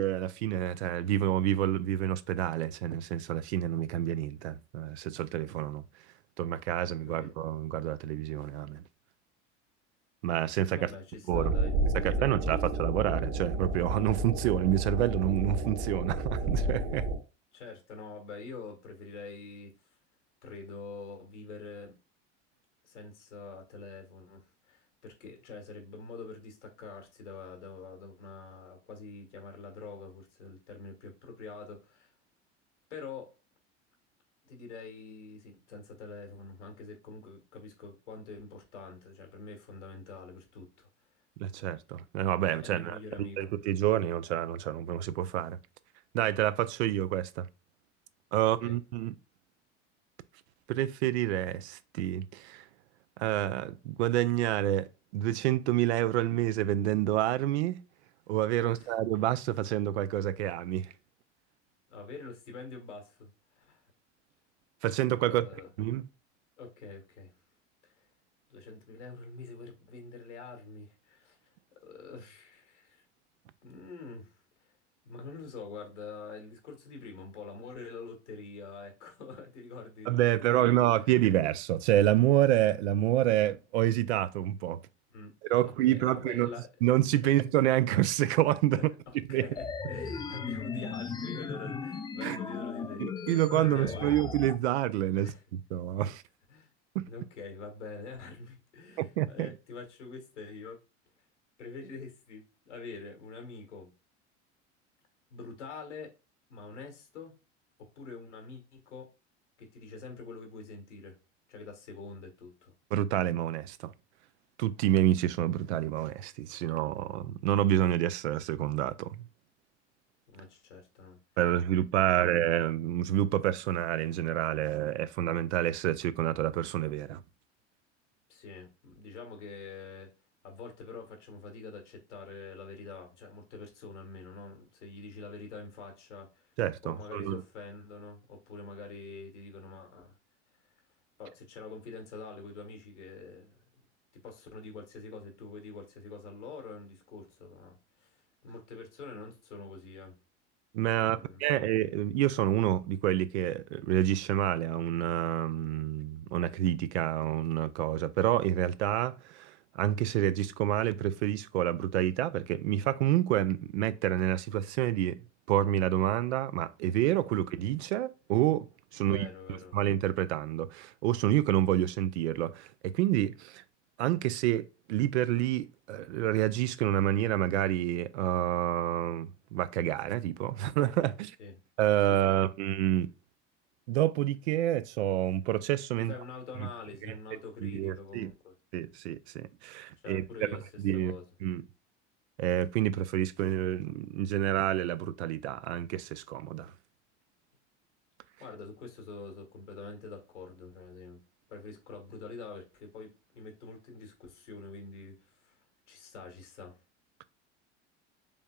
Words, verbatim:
alla fine, cioè, vivo, vivo, vivo in ospedale, cioè, nel senso, alla fine non mi cambia niente. Eh, se c'ho il telefono, no. Torno a casa, mi guardo, mi guardo la televisione, amen. Ma senza caffè Vabbè, ci sta, sicuro. dai. Senza caffè non ce la faccio lavorare, cioè proprio non funziona, il mio cervello non, non funziona. Cioè, Certo, no, vabbè, io preferirei, credo, vivere senza telefono, perché, cioè, sarebbe un modo per distaccarsi da, da- da una, quasi chiamarla droga, forse è il termine più appropriato, però ti direi sì, senza telefono, anche se comunque capisco quanto è importante, cioè per me è fondamentale per tutto, eh, certo. Eh, no, vabbè, è cioè, il mio nella migliore vita di amico. tutti i giorni non, c'è- non, c'è- non- non si può fare. Dai, te la faccio io questa. Ok. Um, preferiresti eh, guadagnare duecentomila euro al mese vendendo armi o avere un salario basso facendo qualcosa che ami? Avere lo stipendio basso. Facendo qualcosa che Eh, ami? ok, ok. duecentomila euro al mese per vendere le armi. Eh, mm, ma non lo so, guarda, il discorso di prima, un po' l'amore della lotteria, ecco, ti ricordi Vabbè, l'ultima però no, qui è lotteria? diverso. Cioè, l'amore, l'amore, ho esitato un po'. Mm, Però qui ok, proprio ok, non, la- non ci penso neanche un secondo. Non ci ok, penso. andiamo di armi, allora vengo dietro di te. Fino a quando non Andiamo sono io a armi. utilizzarle, nel senso. Ok, va bene, armi. Eh, ti faccio questa io. Preferiresti avere un amico brutale ma onesto oppure un amico che ti dice sempre quello che vuoi sentire, cioè che dà seconda e tutto? Brutale ma onesto. Tutti i miei amici sono brutali ma onesti, sennò non ho bisogno di essere secondato. Ma certo, no. Per sviluppare uno sviluppo personale in generale è fondamentale essere circondato da persone vere. Sì, diciamo che a volte però facciamo fatica ad accettare la verità, cioè molte persone almeno, no? Se gli dici la verità in faccia o Certo, magari si sono- offendono, oppure magari ti dicono ma poi se c'è una confidenza tale con i tuoi amici che ti possono dire qualsiasi cosa e tu vuoi dire qualsiasi cosa a loro è un discorso, ma molte persone non sono così, eh. ma per Mm, me, eh, io sono uno di quelli che reagisce male a una, mm, a una critica, a una cosa, però in realtà, anche se reagisco male, preferisco la brutalità perché mi fa comunque mettere nella situazione di pormi la domanda, ma è vero quello che dice o sono io vero, che lo sto vero. malinterpretando o sono io che non voglio sentirlo? E quindi, anche se lì per lì eh, reagisco in una maniera magari eh, va a cagare, tipo, Sì, sì, sì. eh, mh, dopodiché c'ho un processo Ti fai mentale un'autoanalisi, di- un'autocritica sì, comunque. sì, sì, sì. Cioè, E pure io la per- stessa di- cosa. mh. Eh, quindi preferisco in in generale la brutalità, anche se scomoda. Guarda, su questo sono completamente d'accordo. Cioè, sì. Preferisco la brutalità perché poi mi metto molto in discussione, quindi ci sta, ci sta.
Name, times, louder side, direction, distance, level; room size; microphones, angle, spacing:
voice 1, 0.0-5.8 6.4-8.8 10.2-10.9 11.3-11.5 11.9-17.1 41.4-45.6 46.1-47.5 48.3-49.1 50.7-52.6 53.2-57.8 58.3-60.9 64.8-65.5 65.8-66.0 80.1-84.8 85.5-86.5 86.8-88.8 89.3-89.5 92.2-92.4 93.0-95.3 95.7-96.2 97.0-97.1 99.0-99.5 112.9-113.9 114.6-119.3 121.4-127.2 136.6-137.4 150.7-165.2 165.5-168.7 168.9-169.3 169.7-173.6 174.0-181.3 181.8-183.1 183.9-186.1 187.6-188.3 188.7-190.5 190.8-191.1 191.4-191.6 192.4-196.7, right 13 dB, 70° right, 0.5 m, -28 dB
voice 2, 7.1-7.4 10.7-11.8 12.2-12.3 17.5-19.7 20.4-21.9 22.8-32.1 32.9-33.3 34.4-40.9 42.6-43.5 48.6-48.8 58.6-59.0 61.9-63.3 63.6-63.8 65.2-65.7 66.6-67.3 67.8-68.1 68.5-71.4 71.8-73.0 73.6-74.4 75.0-80.2 80.5-81.0 85.1-85.3 85.6-86.7 87.2-87.4 88.7-94.4 95.2-95.4 96.5-96.7 97.1-100.8 101.6-103.9 105.3-106.1 106.5-107.3 107.8-109.1 109.6-111.2 111.5-112.7 120.3-121.2 122.0-122.3 128.3-130.1 130.4-136.5 136.8-140.1 141.2-143.6 144.1-150.2 151.0-151.7 168.9-169.8 181.4-181.5 182.1-182.4 186.0-188.5 190.0-191.3 198.4-201.2 201.5-205.6 205.9-206.8, left 4 dB, 80° left, 1.5 m, -45 dB
sound 1, 11.3-17.2, right 2 dB, 50° right, 1.6 m, -31 dB
sound 2, 89.6-94.6, left 5 dB, 10° left, 0.3 m, -37 dB
5.2 x 3.6 x 2.3 m
hypercardioid pair, 75°, 35 cm